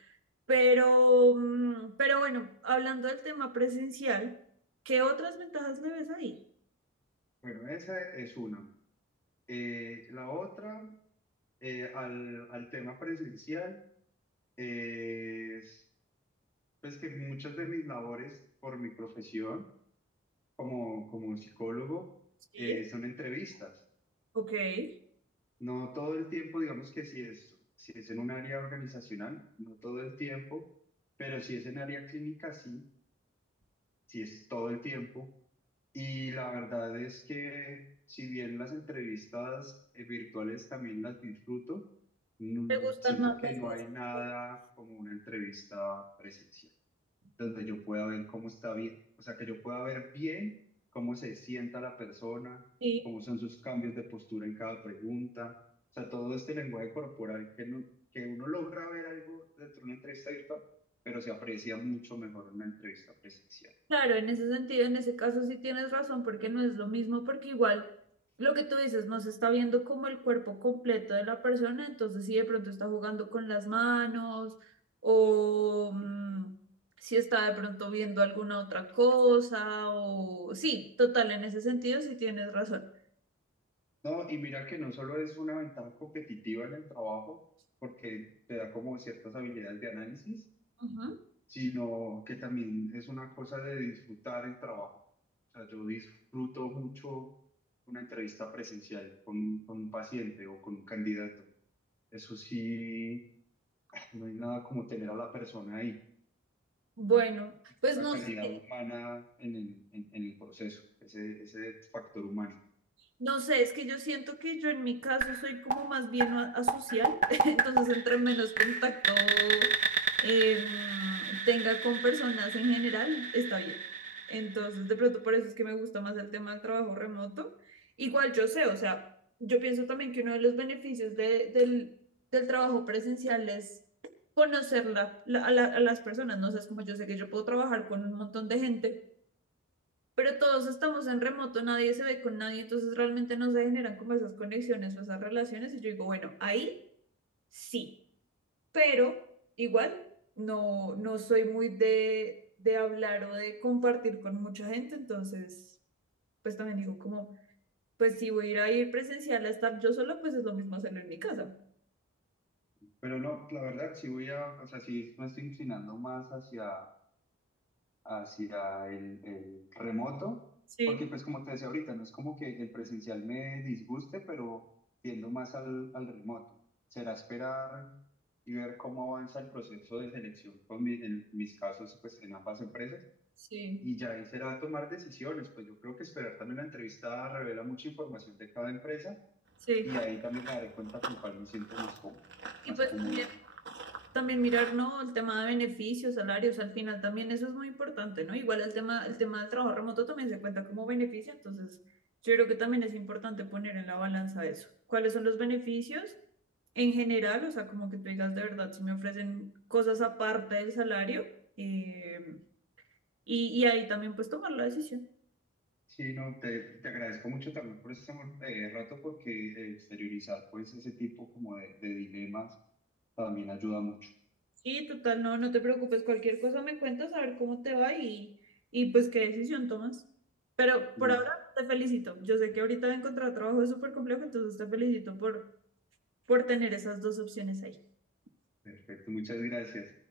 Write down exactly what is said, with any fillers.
Pero, mm, pero bueno, hablando del tema presencial, ¿qué otras ventajas le ves ahí? Bueno, esa es una. Eh, la otra, eh, al, al tema presencial, es pues que muchas de mis labores por mi profesión como, como psicólogo eh, Sí. son entrevistas. Ok, No todo el tiempo, digamos que si es, si es en un área organizacional, no todo el tiempo, pero si es en área clínica, sí, sí es todo el tiempo. Y la verdad es que si bien las entrevistas eh, virtuales también las disfruto, ¿te mm, gustan siento más que las no hay presenciales? nada como una entrevista presencial, donde yo pueda ver cómo está bien, o sea, que yo pueda ver bien cómo se sienta la persona, cómo Sí. son sus cambios de postura en cada pregunta, o sea, todo este lenguaje corporal que, no, que uno logra ver algo dentro de una entrevista virtual, pero se aprecia mucho mejor en una entrevista presencial. Claro, en ese sentido, en ese caso sí tienes razón, porque no es lo mismo, porque igual lo que tú dices, no se está viendo como el cuerpo completo de la persona, entonces si de pronto está jugando con las manos o mm, si está de pronto viendo alguna otra cosa o sí, total, en ese sentido sí tienes razón. No, y mira que no solo es una ventaja competitiva en el trabajo, porque te da como ciertas habilidades de análisis, Ujú. sino que también es una cosa de disfrutar el trabajo. O sea, yo disfruto mucho una entrevista presencial con, con un paciente o con un candidato. Eso sí, no hay nada como tener a la persona ahí, Bueno, pues la no calidad sé. humana en el, en, en el proceso, ese, ese factor humano. No sé, es que yo siento que yo en mi caso soy como más bien a- asocial, entonces entre menos contacto eh, tenga con personas en general, está bien. Entonces, de pronto por eso es que me gusta más el tema del trabajo remoto. Igual yo sé, o sea, yo pienso también que uno de los beneficios de- del, del trabajo presencial es conocer la- la- a, la- a las personas, ¿no? O sea, es como yo sé que yo puedo trabajar con un montón de gente pero todos estamos en remoto, nadie se ve con nadie, entonces realmente no se generan como esas conexiones o esas relaciones. Y yo digo, bueno, ahí sí, pero igual no, no soy muy de, de hablar o de compartir con mucha gente, entonces pues también digo como, pues si voy a ir a ir presencial a estar yo solo, pues es lo mismo hacerlo en mi casa. Pero no, la verdad, sí voy a, o sea, sí me estoy inclinando más hacia, hacia el, el remoto, porque Sí, pues como te decía ahorita, no es como que el presencial me disguste, pero tiendo más al, al remoto. Será esperar y ver cómo avanza el proceso de selección con mi- en mis casos, pues en ambas empresas, y sí, ya ahí será tomar decisiones. Pues yo creo que esperar también la entrevista revela mucha información de cada empresa, sí. y ahí también me daré cuenta con cuál me siento más cómodo, Y más pues también cómodo. También mirar, ¿no? El tema de beneficios, salarios, al final también eso es muy importante, ¿no? Igual el tema, el tema del trabajo remoto también se cuenta como beneficio, entonces yo creo que también es importante poner en la balanza eso. ¿Cuáles son los beneficios en general? O sea, como que tú digas de verdad, si me ofrecen cosas aparte del salario, eh, y, y ahí también pues tomar la decisión. Sí, no, te, te agradezco mucho también por este eh, rato porque eh, exteriorizar pues ese tipo como de, de dilemas también ayuda mucho. Sí, total, no, no te preocupes, cualquier cosa me cuentas a ver cómo te va y, y pues qué decisión tomas. Pero por ahora Listo. te felicito. Yo sé que ahorita encontrar trabajo es súper complejo, entonces te felicito por, por tener esas dos opciones ahí. Perfecto, muchas gracias.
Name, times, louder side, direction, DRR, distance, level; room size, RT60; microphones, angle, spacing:
voice 1, 0.5-4.3 4.8-6.4 22.5-22.8 24.3-24.9 42.7-43.8 44.1-44.2 52.8-53.0 63.9-67.9 68.4-74.5 75.0-76.5 77.0-82.9 90.8-91.2 107.0-107.5 107.8-108.6 113.2-119.7 120.2-123.8 124.3-127.5 128.0-129.0 129.4-131.9 132.3-133.7 134.4-139.0 140.2-146.8 147.5-147.9 148.7-149.2 149.6-150.0 150.4-152.3 152.6-155.5 156.4-157.3 158.0-161.6 170.8-171.0 183.5-183.8 189.7-189.9 192.6-193.2 194.1-201.7 202.2-206.1 206.8-211.3 211.6-212.4 213.3-215.0 224.6-228.3 228.7-230.0 230.6-235.4 236.3-237.7, right 3 dB, 75° right, 4 dB, 1.2 m, -30 dB
voice 2, 7.4-8.7 9.5-11.0 11.6-13.8 14.6-15.8 16.8-19.7 20.6-22.1 22.6-23.8 25.6-30.6 31.2-32.8 34.1-35.3 35.9-41.9 42.4-46.7 47.4-48.9 49.2-50.6 50.9-52.6 53.0-55.6 55.9-57.9 58.1-60.6 61.1-63.7 84.0-87.4 87.8-90.4 91.5-95.0 95.5-97.3 97.9-101.5 102.1-103.3 103.9-106.0 108.1-112.6 163.0-166.9 168.0-170.4 170.9-174.6 175.0-176.5 176.9-178.0 178.5-183.0 183.8-189.2 189.8-192.2 192.6-193.3 215.9-222.6 223.2-224.1 231.0-231.2 238.6-239.9, left 1 dB, 10° left, 1 dB, 1.7 m, -40 dB
sound 1, 115.2-125.0, right 5 dB, 35° right, 0.6 m, -32 dB
Run, 189.5-194.8, right 3 dB, 55° right, 1.2 m, -45 dB
23.0 x 14.5 x 2.3 m, 0.63 s
head